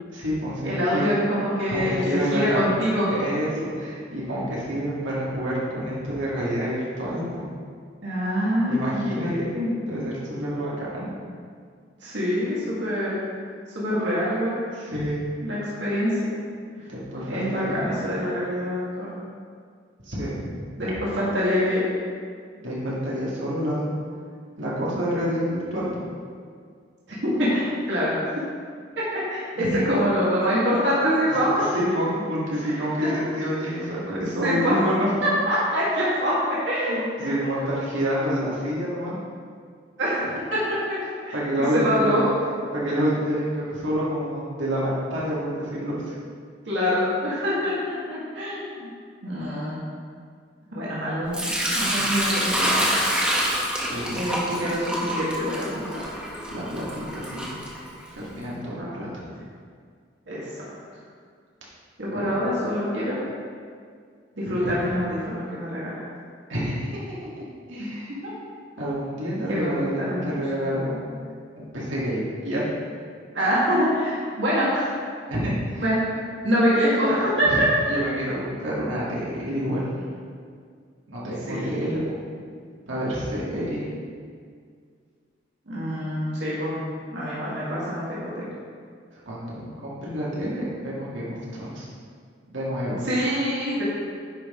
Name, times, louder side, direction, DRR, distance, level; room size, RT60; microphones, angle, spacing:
voice 1, 0.1-1.1 1.7-2.7 3.1-7.4 8.7-9.5 9.8-11.1 14.7-15.2 16.9-18.0 20.0-20.4 22.6-23.9 24.6-25.9 29.6-29.8 31.3-35.1 36.9-39.1 41.3-42.1 42.7-46.2 53.8-54.2 56.5-57.4 58.1-59.1 62.1-62.3 64.6-64.7 66.5-67.0 67.4-68.2 68.8-71.1 71.5-72.7 75.3-75.8 77.4-77.6 77.9-79.9 81.1-82.1 82.9-83.9 89.3-91.9 92.5-93.0, equal, 80° right, -7 dB, 2.1 m, -28 dB
voice 2, 0.6-3.1 8.0-9.7 12.0-13.2 13.8-14.5 15.4-16.3 17.3-19.1 20.8-21.8 27.1-28.2 29.0-29.1 29.3-31.5 32.6-32.7 33.0-33.1 34.4-34.8 35.5-37.0 37.4-37.7 40.0-41.0 41.2-41.3 41.7-42.2 46.7-48.9 49.2-49.8 50.7-52.9 54.1-56.0 58.5-59.1 60.3-60.5 62.0-63.2 64.4-65.9 68.2-68.3 69.5-69.8 70.1-70.3 73.3-74.9 75.8-76.0 76.4-77.7 81.5-82.0 85.7-86.7 87.1-88.5 93.0-93.8, equal, 65° right, -8 dB, 2.0 m, -25 dB
Sink (filling or washing) / Liquid, 51.3-58.3, equal, 5° right, 1.0 m, -27 dB
10.0 x 5.7 x 3.8 m, 2.1 s
head